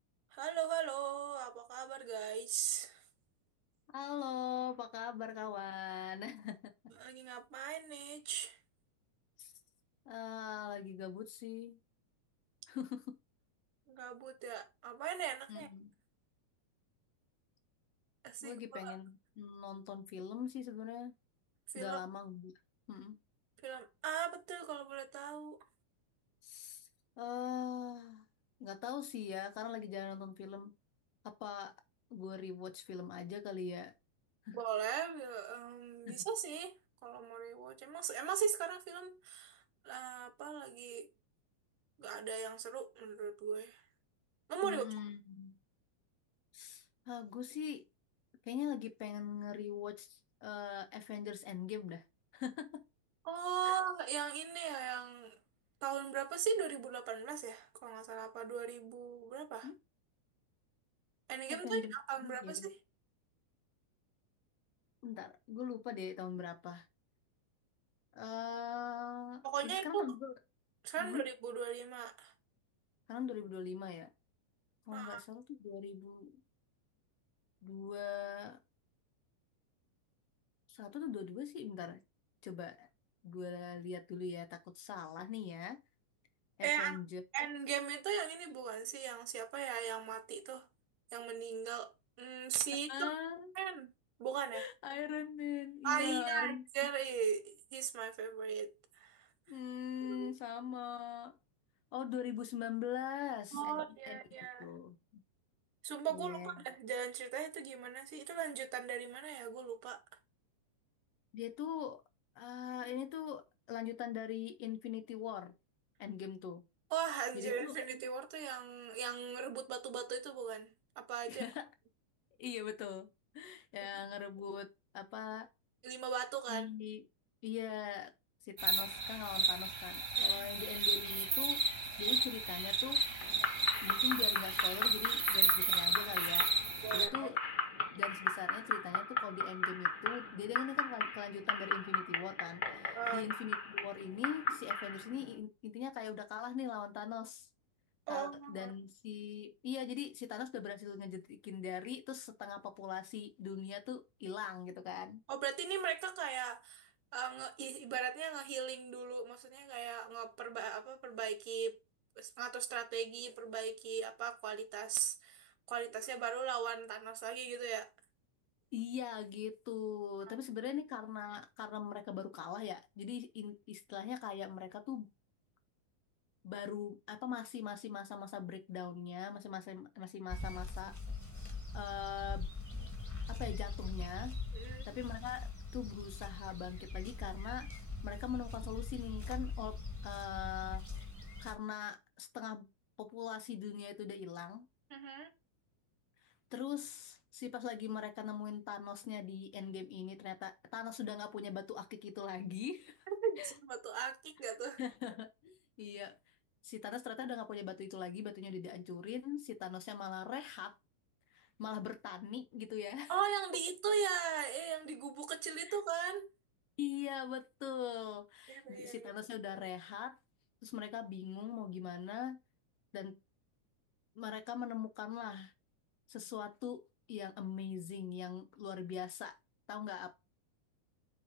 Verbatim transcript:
Halo, halo, apa kabar guys? Halo, apa kabar kawan? Lagi ngapain nih? Ah, lagi gabut sih. Gabut ya? Apain ya enaknya? Hmm. Gue Asik lagi pengen banget. nonton film sih sebenarnya. Udah Film, lama gue. Hmm. film, ah betul kalau boleh tahu. Eh, nggak tahu sih ya, karena lagi jarang nonton film. Apa gue rewatch film aja kali ya? Boleh, bi- em, bisa sih kalau mau rewatch. Emang, emang sih sekarang film lah, apa lagi gak ada yang seru menurut gue. Lo mau rewatch apa? Hmm. Ah, gue sih kayaknya lagi pengen nge-rewatch eh, Avengers Endgame dah. Oh, yang ini ya, yang tahun berapa sih? dua ribu delapan belas ya? Kalau nggak salah apa dua ribu berapa? Hmm? Endgame tuh Avengers tahun berapa sih? Endgame. Bentar, gue lupa deh tahun berapa. eh ini Pokoknya itu sekarang tahun dua, sekarang hmm? dua ribu dua puluh lima. Sekarang dua ribu dua puluh lima ya. Kalau nggak Ah, salah tuh dua ribu dua puluh satu atau dua puluh dua sih. Bentar, coba gue lihat dulu ya. Takut salah nih ya. eh, yang Avenger. Endgame itu yang ini bukan sih yang siapa ya yang mati tuh, yang meninggal. Hmm, si itu Ah, kan bukan ya? Iron Man. Ah Iya, iya, Iron Man. Jerry, he's my favorite. Hmm, sama. Oh, dua ribu sembilan belas. Oh End, iya end iya. itu. Sumpah gue lupa Iya. deh jalan ceritanya itu gimana sih? Itu lanjutan dari mana ya? Gue lupa. Dia tuh, ah, ini tuh lanjutan dari Infinity War. Endgame tuh. Wah, Jadi anjir tuh, Infinity War tuh yang yang rebut batu-batu itu bukan? Apa aja? iya betul. Yang ngerebut apa Lima batu si kan? iya si Thanos kan ngelawan Thanos kan. Kalau yang di Endgame ini tuh jadi ceritanya tuh mungkin biar nggak spoiler jadi garis besarnya aja kali ya. Jadi tuh Boleh. garis besarnya ceritanya tuh kalau di Endgame itu dia ini kan kelanjutan dari Infinity War kan. Di Eh, Infinity War ini si Avengers ini in- intinya kayak udah kalah nih lawan Thanos. Ta- dan oh, si iya jadi si Thanos udah berhasil ngejetikin dari terus setengah populasi dunia tuh hilang gitu kan. oh berarti ini mereka kayak eh, nge, i- ibaratnya nge-healing dulu, maksudnya kayak ngeperba apa perbaiki ngatur strategi, perbaiki apa kualitas kualitasnya baru lawan Thanos lagi gitu ya. Iya gitu. Tapi sebenarnya ini karena karena mereka baru kalah ya. Jadi in- istilahnya kayak mereka tuh baru apa masih masih masa-masa breakdownnya, masih masa masih masa-masa eh, apa ya jatuhnya. Tapi Hmm. mereka tuh berusaha bangkit lagi karena mereka menemukan solusi nih kan. Oh, eh, karena setengah populasi dunia itu udah hilang. Mhm. Terus si pas lagi mereka nemuin Thanosnya di Endgame ini ternyata Thanos sudah nggak punya batu akik itu lagi. Batu akik gak tuh? Iya, si Thanos ternyata udah nggak punya batu itu lagi, batunya udah dihancurin. Si Thanosnya malah rehat, malah bertani gitu ya. Oh, yang di itu ya, eh, yang di gubuk kecil itu kan? Iya betul. Iya, iya, Si iya. Thanosnya udah rehat, terus mereka bingung mau gimana dan mereka menemukanlah sesuatu yang amazing, yang luar biasa. Tahu nggak? Ap?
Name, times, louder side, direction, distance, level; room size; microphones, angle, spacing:
voice 1, 0.3-3.0 7.0-8.6 13.9-15.7 18.2-19.0 21.7-22.0 23.6-25.6 34.5-36.7 37.0-41.1 42.0-43.8 44.5-44.9 53.3-55.4 55.8-59.7 61.3-62.8 69.4-70.1 70.8-72.3 74.9-75.2 86.6-87.0 87.3-90.7 91.1-91.9 92.2-93.1 93.6-93.9 94.2-94.7 95.8-98.7 99.0-99.6 100.0-100.3 103.5-104.7 105.8-110.0 116.9-121.5 125.8-126.7 130.2-130.5 136.8-137.3 143.0-143.3 148.1-148.7 155.3-161.8 162.2-167.9 170.3-170.4 184.5-184.9 194.9-195.3 203.1-204.8 213.1-216.3 218.5-219.1, right 8 dB, 90° right, 2.5 m, -39 dB
voice 2, 3.9-6.7 9.4-9.5 10.1-11.8 12.7-13.2 15.5-15.9 18.4-21.1 21.8-22.5 22.9-23.2 26.4-26.9 27.2-28.3 28.6-30.7 31.2-31.7 32.1-33.9 34.5-34.6 36.1-36.3 44.6-45.6 46.5-47.8 48.5-52.0 52.3-52.8 53.6-53.8 59.6-59.8 61.5-61.9 62.2-62.7 65.0-66.9 68.2-70.3 71.0-71.3 73.1-74.1 74.9-76.4 77.6-78.6 80.7-82.0 82.4-82.9 83.2-85.8 86.6-87.2 92.9-93.5 94.5-96.6 99.5-101.3 101.9-105.2 106.1-106.6 111.3-112.0 112.4-115.5 116.0-116.6 117.3-117.7 121.3-121.7 122.4-125.5 126.5-127.0 127.4-128.1 128.4-131.6 132.0-133.0 133.8-136.5 136.9-137.4 137.9-147.5 148.1-155.2 168.7-175.1 176.4-180.9 181.7-182.5 183.4-184.4 184.9-187.7 188.0-190.8 191.4-192.7 193.0-194.7 196.5-203.0 203.4-203.5 204.8-206.2 206.6-210.7 211.3-213.1 215.6-215.8 216.8-220.2 220.6-222.4 222.9-223.2 224.2-225.5 226.1-226.8 227.1-229.4 229.7-230.1, left 9 dB, 80° left, 1.4 m, -42 dB
sound 1, 128.6-137.1, right 3 dB, 70° right, 0.7 m, -33 dB
sound 2, 133.2-145.4, left 5 dB, 65° left, 1.0 m, -38 dB
sound 3, 180.3-191.5, left 3 dB, 20° left, 0.4 m, -42 dB
7.9 x 3.9 x 4.0 m
omnidirectional pair, 3.5 m